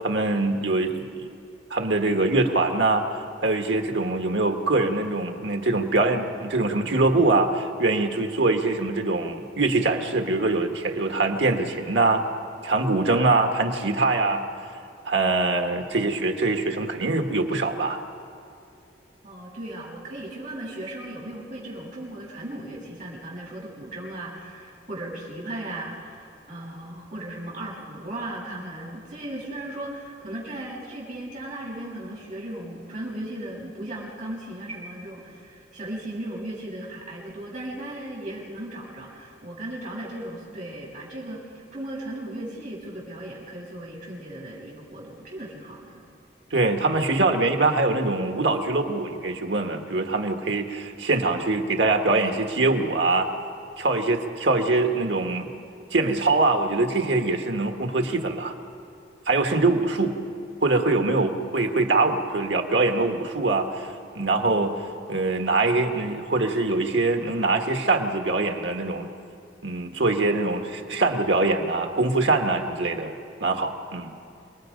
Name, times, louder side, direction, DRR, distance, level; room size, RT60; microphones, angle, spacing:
voice 1, 0.0-1.3 1.7-3.0 3.4-12.2 12.6-14.5 15.0-18.0 46.5-53.3 53.8-55.5 55.9-58.5 59.3-60.2 60.6-64.7 65.1-69.1 69.6-73.1 73.4-74.1, right 3 dB, 80° right, 4 dB, 1.7 m, -23 dB
voice 2, 19.2-46.0, right 1 dB, 45° right, -4 dB, 6.6 m, -36 dB
28.0 x 20.0 x 5.3 m, 2.6 s
head